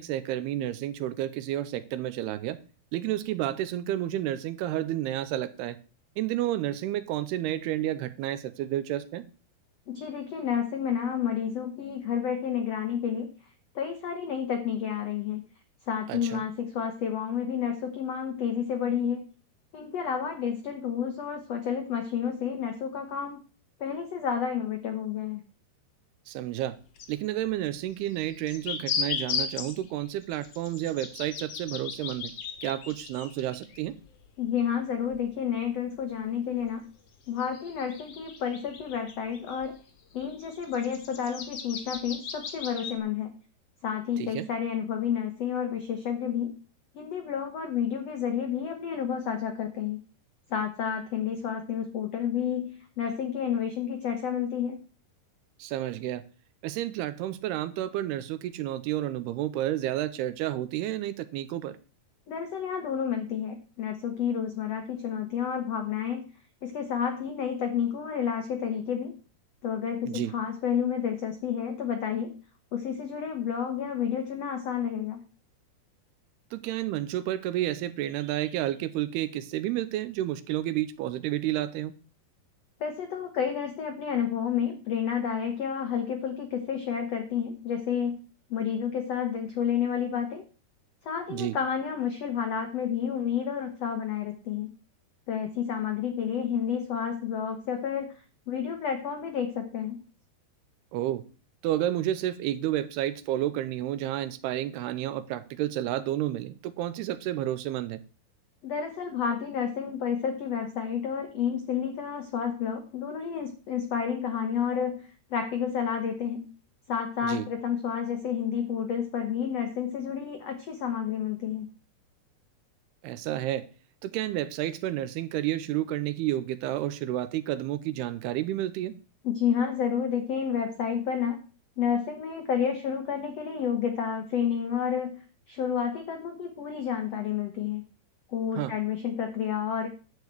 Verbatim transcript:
सहकर्मी नर्सिंग छोड़कर किसी और सेक्टर में चला गया, लेकिन उसकी बातें सुनकर मुझे नर्सिंग का हर दिन नया सा लगता है। इन दिनों नर्सिंग में कौन से नए ट्रेंड या घटनाएं सबसे दिलचस्प हैं? जी देखिए, नर्सिंग में ना मरीजों की घर बैठे निगरानी के लिए कई सारी नई तकनीकें आ रही हैं। साथ ही अच्छा। मानसिक स्वास्थ्य सेवाओं में भी नर्सों की मांग तेजी से बढ़ी है। इनके अलावा डिजिटल टूल्स और स्वचालित मशीनों से नर्सों का काम पहले से ज्यादा इनोवेटिव हो गया है। समझा। लेकिन अगर मैं नर्सिंग के नए ट्रेंड्स और घटनाएं जानना चाहूँ तो कौन से प्लेटफॉर्म्स या वेबसाइट सबसे भरोसेमंद हैं? क्या आप कुछ नाम सुझा सकती हैं? जी हाँ, ज़रूर। देखिए, नए ट्रेंड्स को जानने के लिए ना भारतीय नर्सिंग की परिषद की वेबसाइट और एम्स जैसे बड़े अस्पतालों की सूचना पेज सबसे भरोसेमंद है। साथ ही ठीक कई है। सारे अनुभवी नर्सें और विशेषज्ञ भी हिंदी ब्लॉग और वीडियो के जरिए भी अपने अनुभव साझा करते हैं। साथ साथ हिंदी स्वास्थ्य न्यूज़ पोर्टल भी नर्सिंग के इनोवेशन की चर्चा मिलती है। समझ गया। वैसे इन प्लेटफॉर्म्स पर आमतौर पर नर्सों की चुनौतियों और अनुभवों पर ज़्यादा चर्चा होती है या नई तकनीकों पर? दरअसल यहाँ दोनों मिलती है। नर्सों की रोजमर्रा की चुनौतियाँ और भावनाएं, इसके साथ ही नई तकनीकों और इलाज के तरीके भी। तो अगर किसी जी। खास पहलू में दिलचस्पी है तो बताइए, उसी से जुड़े ब्लॉग या वीडियो चुनना आसान रहेगा। तो क्या इन मंचों पर कभी ऐसे प्रेरणादायक या हल्के-फुल्के किस्से भी मिलते हैं जो मुश्किलों के बीच पॉजिटिविटी लाते हों? वैसे तो कई नर्सें अपने अनुभवों में प्रेरणादायक या हल्के फुल्के किस्से शेयर करती हैं, जैसे मरीजों के साथ दिल छू लेने वाली बातें। साथ ही ये जी। कहानियां मुश्किल हालात में भी उम्मीद और उत्साह बनाए रखती हैं। तो ऐसी सामग्री के लिए हिंदी स्वास्थ्य ब्लॉग्स या फिर वीडियो प्लेटफॉर्म भी देख सकते हैं। ओह! तो अगर मुझे सिर्फ एक दो वेबसाइट्स फ़ॉलो करनी हो जहाँ इंस्पायरिंग कहानियाँ और प्रैक्टिकल सलाह दोनों मिलें, तो कौन-सी सबसे भरोसेमंद है? दरअसल भारतीय नर्सिंग परिषद की वेबसाइट और एम्स दिल्ली का स्वास्थ्य ब्लॉग दोनों ही इंस- इंस्पायरिंग कहानियां और प्रैक्टिकल सलाह देते हैं। साथ जी। साथ प्रथम स्वास्थ्य जैसे हिंदी पोर्टल्स पर भी नर्सिंग से जुड़ी अच्छी सामग्री मिलती है। ऐसा है। तो क्या इन वेबसाइट्स पर नर्सिंग करियर शुरू करने की योग्यता और शुरुआती कदमों की जानकारी भी मिलती है? जी हाँ, ज़रूर। देखिए, इन वेबसाइट पर ना नर्सिंग में करियर शुरू करने के लिए योग्यता, ट्रेनिंग और शुरुआती कदमों की पूरी जानकारी मिलती है। कोर्स, हाँ। एडमिशन प्रक्रिया और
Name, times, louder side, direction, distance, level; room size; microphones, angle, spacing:
voice 1, 0.0-2.6 2.9-5.8 6.2-9.2 16.1-16.4 26.3-26.8 27.1-32.3 32.6-34.0 44.2-44.5 55.6-56.2 56.6-61.8 70.0-70.3 76.5-81.9 91.3-91.6 100.9-101.2 101.6-108.0 117.2-117.5 123.0-123.7 124.0-128.9 138.6-138.7, right 13 dB, 85° right, 2.7 m, -31 dB
voice 2, 9.9-13.3 13.7-15.4 15.9-19.2 19.7-23.4 23.8-25.4 34.4-36.8 37.3-39.7 40.1-43.3 43.8-46.6 46.9-50.0 50.5-54.8 62.3-66.3 66.6-69.1 69.6-72.3 72.7-75.2 82.8-88.2 88.5-90.4 91.0-94.7 95.3-98.1 98.5-100.0 108.6-116.5 116.9-121.7 129.2-131.4 131.8-135.2 135.5-137.8 138.3-139.9, left 8 dB, 90° left, 1.4 m, -30 dB
sound 1, 26.6-26.7 27.0-27.1 28.1-34.3 34.6-34.7 35.1-35.2 36.6-36.7 37.3-39.7 40.1-43.0, left 6 dB, 60° left, 1.6 m, -36 dB
11.5 x 4.5 x 8.1 m
omnidirectional pair, 4.7 m